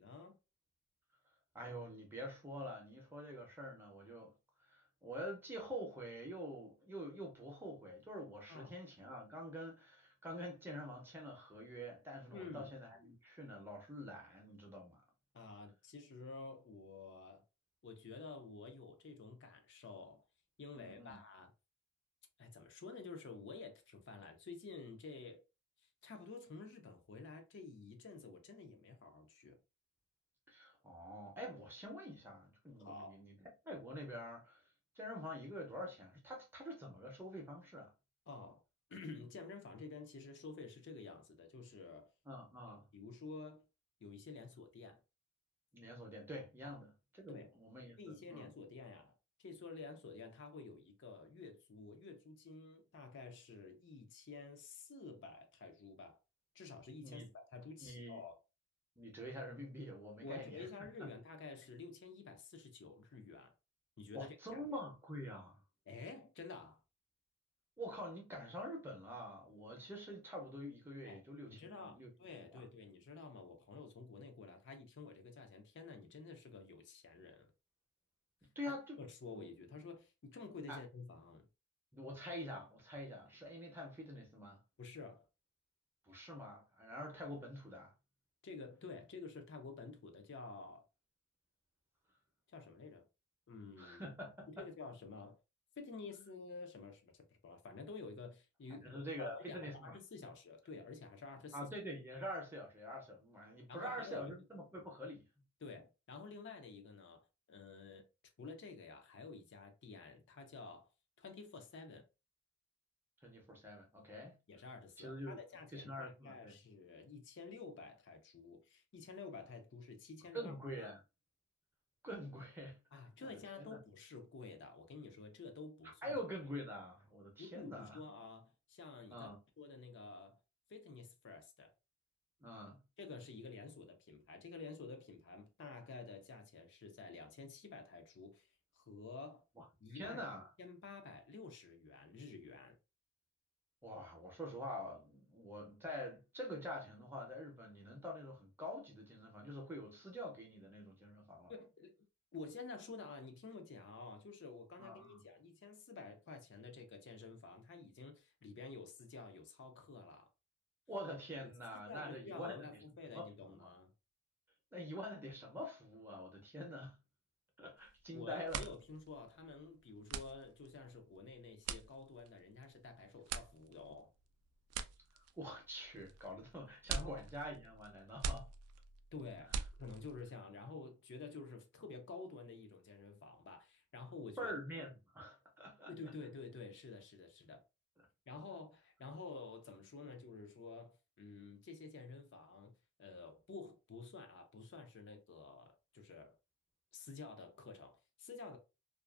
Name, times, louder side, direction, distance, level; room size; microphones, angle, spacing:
voice 1, 0.0-0.4 8.5-8.7 12.3-12.7 15.3-17.4 17.8-20.2 20.6-21.5 22.4-25.4 26.0-29.6 32.8-33.2 38.3-38.6 38.9-42.1 42.9-43.6 44.0-45.0 46.6-46.8 47.3-47.5 48.0-56.2 56.5-58.4 60.2-63.5 64.0-64.6 65.9-66.8 71.0-71.2 71.5-77.5 78.7-81.5 84.8-85.2 88.4-90.8 92.5-93.1 93.5-94.0 94.5-95.4 95.8-101.7 103.7-104.3 105.6-108.1 108.4-110.9 111.2-112.1 114.5-120.9 122.9-126.2 127.4-129.3 129.6-130.4 130.7-131.7 133.0-139.4 139.8-140.2 140.6-142.8 151.5-151.9 152.3-160.3 161.9-163.9 168.1-174.1 176.9-177.3 179.1-184.6 185.9-187.6 188.3-192.7 193.0-196.4 196.9-198.6, left 4 dB, 55° left, 0.4 m, -51 dB
voice 2, 1.5-4.3 4.7-15.0 20.7-21.2 30.5-34.6 35.0-37.9 42.3-42.8 45.7-48.5 57.0-57.3 57.8-58.2 59.0-61.1 64.1-65.6 67.8-72.1 72.5-72.7 78.6-79.0 79.3-79.4 80.7-80.8 81.9-84.6 86.0-87.9 93.8-94.7 98.7-100.0 101.5-105.2 113.2-114.3 115.0-115.4 115.7-116.6 120.3-121.0 122.0-122.8 123.2-123.8 126.0-128.0 129.1-129.4 132.4-132.8 139.6-139.7 139.9-140.5 143.8-151.5 154.8-155.2 160.9-162.8 163.1-163.7 164.7-167.0 167.6-168.7 175.4-178.5 184.4-185.9, equal, 10° right, 0.6 m, -47 dB
sound 1, 167.8-168.1 168.3-180.3, right 5 dB, 85° right, 0.3 m, -45 dB
2.4 x 2.4 x 2.3 m
head